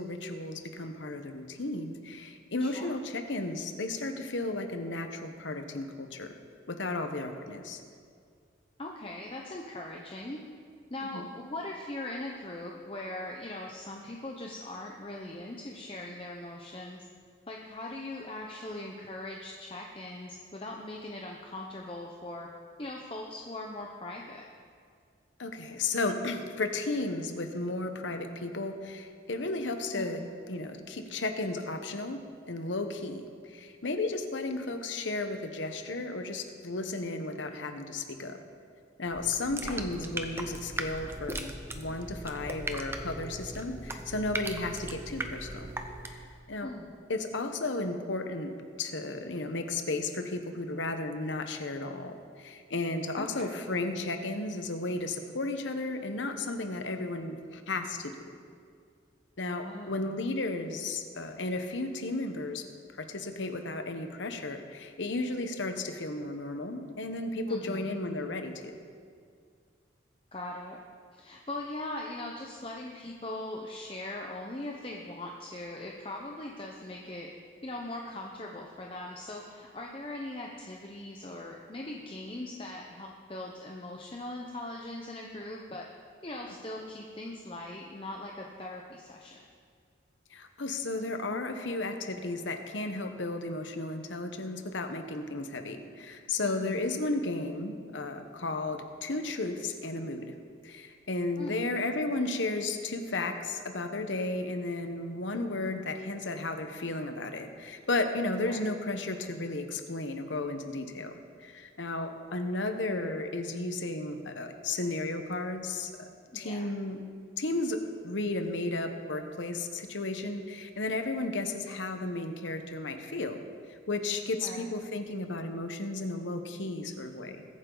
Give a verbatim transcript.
rituals become part of the routine, emotional check-ins, they start to feel like a natural part of team culture without all the awkwardness. Okay, that's encouraging. Now, Mhm. what if you're in a group where, you know, some people just aren't really into sharing their emotions? Like, how do you actually encourage check-ins without making it uncomfortable for, you know, folks who are more private? Okay, so for teams with more private people, it really helps to, you know, keep check-ins optional and low key. Maybe just letting folks share with a gesture or just listen in without having to speak up. Now, some teams will use it scaled for one to five or a color system, so nobody has to get too personal. Now, Hmm. it's also important to, you know, make space for people who'd rather not share at all. And to also Okay. frame check-ins as a way to support each other and not something that everyone has to do. Now, when Oh. leaders uh, and a few team members participate without any pressure, it usually starts to feel more normal, and then people join Mm-hmm. in when they're ready to. Got it. Well, yeah, you know, just letting people share only if they want to, it probably does make it, you know, more comfortable for them. So, are there any activities or maybe games that help build emotional intelligence in a group, but, you know, still keep things light, not like a therapy session? Oh, so there are a few activities that can help build emotional intelligence without making things heavy. So there is Mm-hmm. one game uh, called Two Truths and a Mood. And Mm. there, everyone shares two facts about their day and then one word that hints at how they're feeling about it. But, you know, there's no Right. pressure to really explain or go into detail. Now, another is using uh, like scenario cards. Uh, Yeah. Team teams read a made-up workplace situation, and then everyone guesses how the main character might feel, which gets people Right. thinking about emotions in a low-key sort of way.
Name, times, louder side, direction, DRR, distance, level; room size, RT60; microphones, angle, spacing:
voice 1, 0.0-6.3 6.7-7.8 11.1-11.3 25.4-30.2 30.5-32.2 32.5-38.4 39.0-45.7 46.1-46.7 47.1-58.2 59.4-62.7 62.9-68.8 90.3-100.4 100.6-116.1 116.3-117.0 117.4-127.4, left 2 dB, 80° left, 7 dB, 1.1 m, -34 dB
voice 2, 2.6-2.9 8.8-10.4 10.9-17.1 17.5-22.5 22.8-24.5 30.0-30.4 39.5-39.8 46.6-46.9 53.2-53.5 59.5-60.1 67.5-67.9 70.3-70.8 71.1-77.3 77.6-85.9 86.2-89.4 96.4-96.8 101.4-101.6 108.4-108.6 116.3-116.7 124.3-124.7, left 1 dB, 30° left, 0 dB, 0.9 m, -40 dB
sound 1, 39.1-46.3, right 2 dB, 15° right, 0.7 m, -39 dB
21.5 x 9.4 x 4.0 m, 2.2 s
head